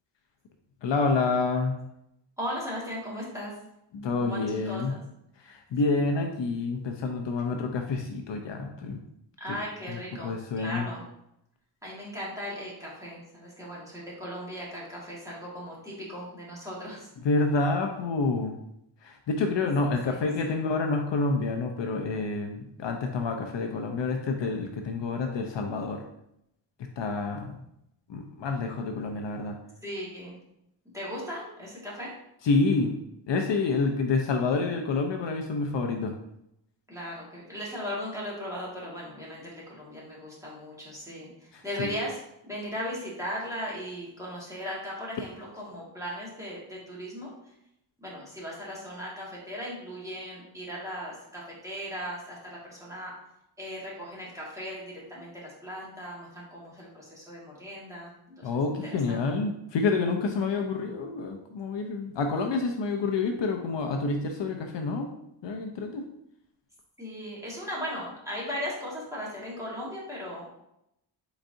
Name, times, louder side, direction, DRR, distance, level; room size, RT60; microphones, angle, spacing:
voice 1, 0.8-1.7 3.9-4.9 5.4-9.0 9.9-10.0 10.2-10.9 17.2-18.5 19.0-26.0 27.0-27.6 28.1-29.6 32.4-32.9 33.3-36.1 41.5-41.9 58.4-65.1 65.4-66.0, left 3 dB, 60° left, 3 dB, 0.6 m, -28 dB
voice 2, 2.4-3.5 4.2-5.0 9.4-11.0 11.8-17.1 20.0-20.6 29.8-30.4 30.9-32.1 36.9-47.3 48.0-53.1 53.6-59.2 67.0-70.5, equal, 5° right, -6 dB, 1.6 m, -37 dB
4.5 x 4.0 x 2.6 m, 0.80 s
wide cardioid pair, 110°, 49 cm